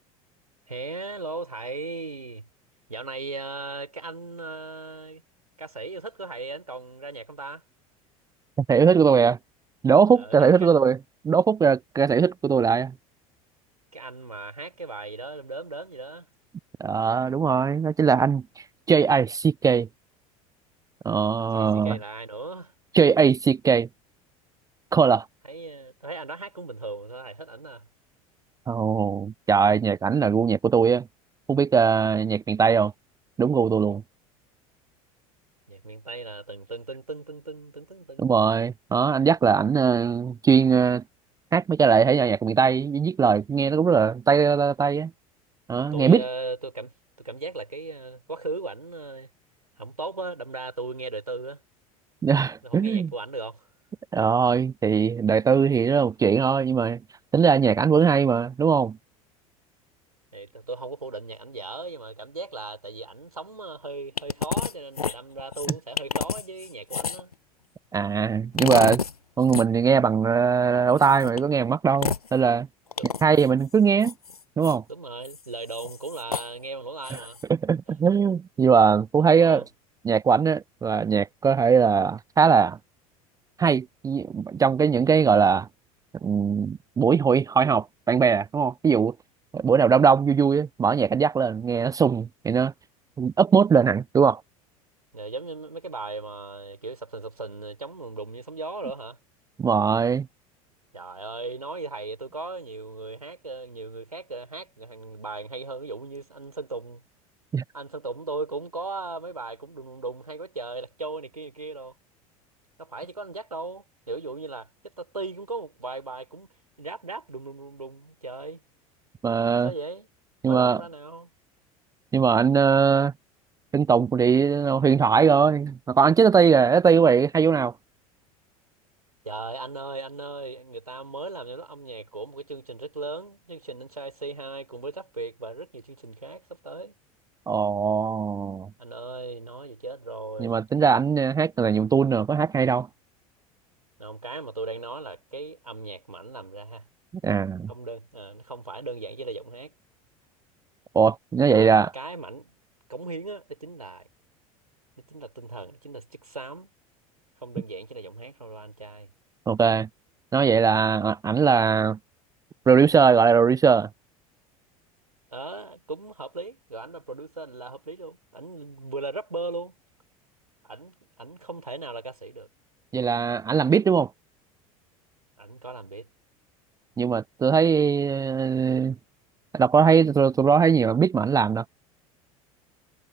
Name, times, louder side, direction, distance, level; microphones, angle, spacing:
voice 1, 0.7-2.5 2.9-5.2 5.6-7.6 10.2-10.7 13.9-16.3 21.5-22.7 25.5-27.9 35.7-38.4 45.9-49.3 49.8-51.6 52.6-53.7 60.3-67.3 73.0-73.1 73.4-73.5 74.9-77.4 79.3-79.6 95.1-99.2 100.9-107.0 107.7-111.9 112.8-116.5 116.8-118.6 119.6-120.1 120.4-121.3 129.2-136.9 138.8-140.6 144.0-146.9 147.7-149.7 151.5-152.5 152.9-154.1 155.0-156.7 157.4-159.1 165.3-169.7 170.6-172.5 175.4-176.1, right 3 dB, 90° right, 4.4 m, -37 dB
voice 2, 8.7-9.4 9.8-11.0 11.2-12.9 16.8-19.9 21.0-22.0 22.9-23.9 24.9-25.3 28.7-31.1 31.5-32.9 33.4-34.0 38.2-41.0 41.5-45.1 45.7-46.2 52.2-53.1 54.1-57.0 57.3-59.0 67.9-69.0 69.4-72.7 73.2-74.1 74.6-74.8 77.5-79.6 80.0-82.8 83.6-85.7 86.2-89.1 89.5-92.7 93.2-94.4 99.6-100.3 107.5-107.6 119.2-119.7 120.4-120.8 122.1-123.1 123.7-127.7 137.5-138.7 140.4-142.9 147.2-147.7 150.9-151.9 159.5-159.9 160.3-162.0 162.7-163.9 172.9-174.1 177.0-178.9 179.5-181.6, right 6 dB, 20° right, 0.5 m, -20 dB
sound 1, 64.2-64.7 65.0-67.3 68.6-69.1 69.4-69.6 71.0-71.4 71.9-72.3 72.9-73.4 74.0-74.7 75.2-75.4 75.7-76.5 77.0-77.4, left 5 dB, 85° left, 1.2 m, -29 dB
figure-of-eight pair, 75°, 19 cm